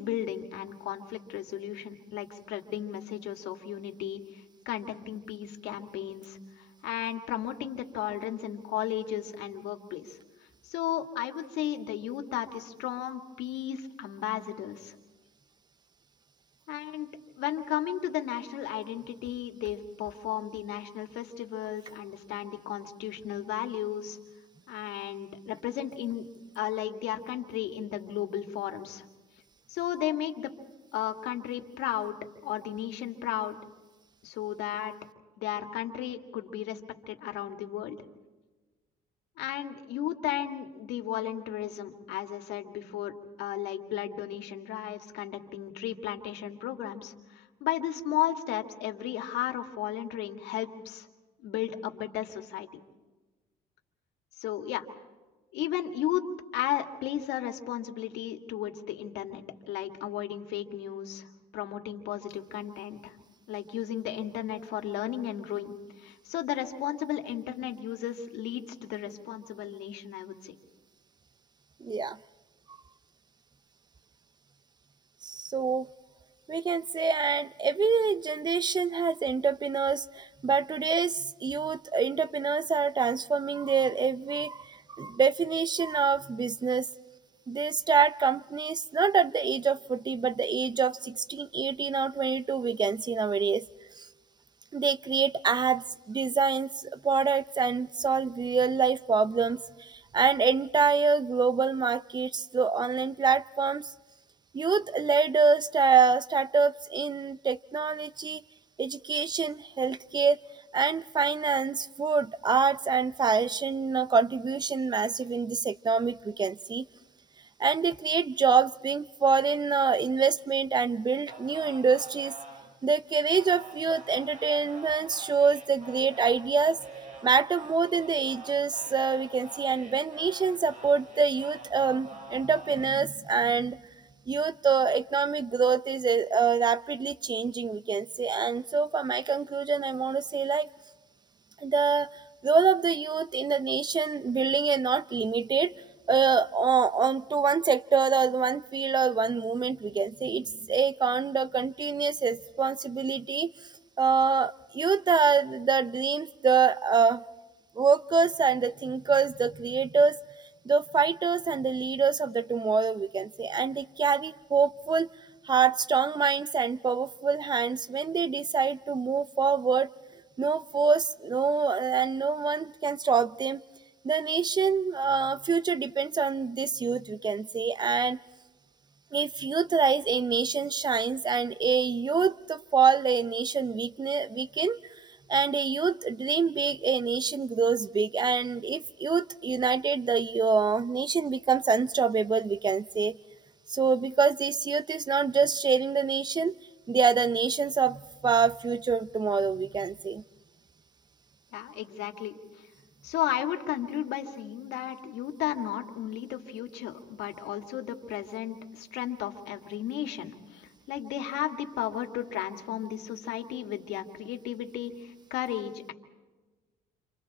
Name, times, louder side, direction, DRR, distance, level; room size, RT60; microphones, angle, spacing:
voice 1, 0.0-10.2 10.6-15.0 16.7-17.1 17.4-24.2 24.7-26.3 26.6-29.1 29.7-30.5 30.9-32.2 32.4-33.6 34.2-34.9 35.4-36.8 37.1-38.0 39.4-51.1 51.4-52.7 54.4-54.9 55.5-56.2 56.5-61.3 61.5-63.2 63.5-70.5 201.5-202.7 203.0-215.9, left 12 dB, 85° left, 5 dB, 2.2 m, -34 dB
voice 2, 71.8-72.2 75.2-75.9 76.5-86.9 87.5-93.6 94.0-94.1 94.7-103.9 104.5-108.4 108.8-110.4 110.7-116.9 117.6-122.3 122.8-126.8 127.2-133.8 134.3-140.7 141.6-142.1 142.4-145.7 146.1-153.5 154.0-157.2 157.8-160.2 160.6-165.1 165.4-169.9 170.4-173.6 174.0-178.2 179.1-184.8 185.3-193.2 193.7-196.6 196.9-200.2, right 5 dB, 25° right, 17 dB, 0.6 m, -26 dB
sound 1, 121.3-132.9, right 3 dB, 45° right, 4.8 m, -46 dB
30.0 x 27.0 x 4.3 m, 1.2 s
cardioid pair, 110°, 17 cm